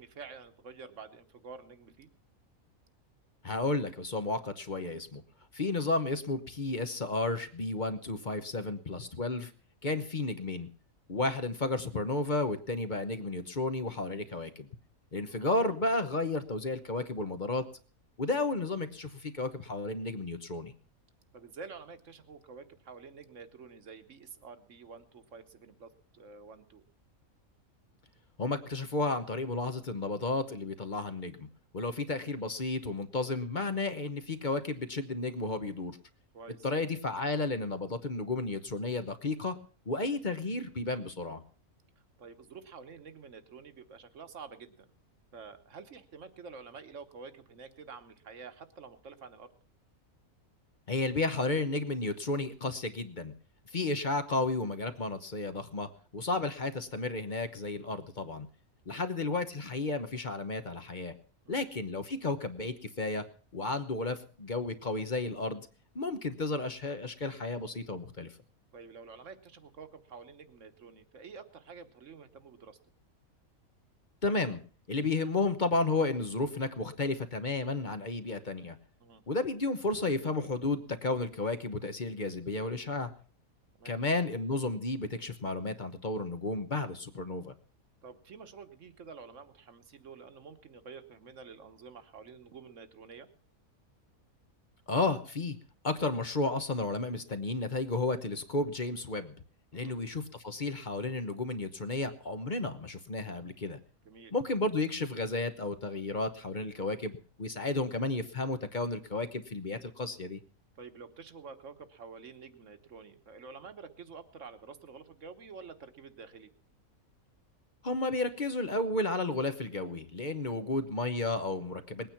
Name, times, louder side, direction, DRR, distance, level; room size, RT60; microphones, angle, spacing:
voice 1, 0.0-2.1 15.3-15.7 21.3-26.8 36.3-36.7 42.2-44.9 45.3-49.5 58.9-59.0 61.4-61.6 68.7-72.8 79.0-79.2 83.7-84.0 88.0-93.3 99.7-100.0 104.0-104.3 110.8-116.5, right 5 dB, 60° right, 10 dB, 1.5 m, -49 dB
voice 2, 3.4-5.2 5.5-9.5 9.8-10.7 11.1-14.7 15.1-17.7 18.2-20.7 28.4-31.5 31.7-36.0 36.6-39.6 39.9-41.4 50.9-53.3 53.7-58.5 58.9-61.1 61.5-63.3 63.5-65.7 65.9-68.3 74.2-74.6 74.9-78.8 79.3-83.1 83.8-87.5 94.9-95.6 95.8-99.3 99.7-103.8 104.3-110.4 117.8-122.1, left 2 dB, 35° left, 9 dB, 1.0 m, -32 dB
20.0 x 9.2 x 5.9 m, 0.41 s
omnidirectional pair, 1.5 m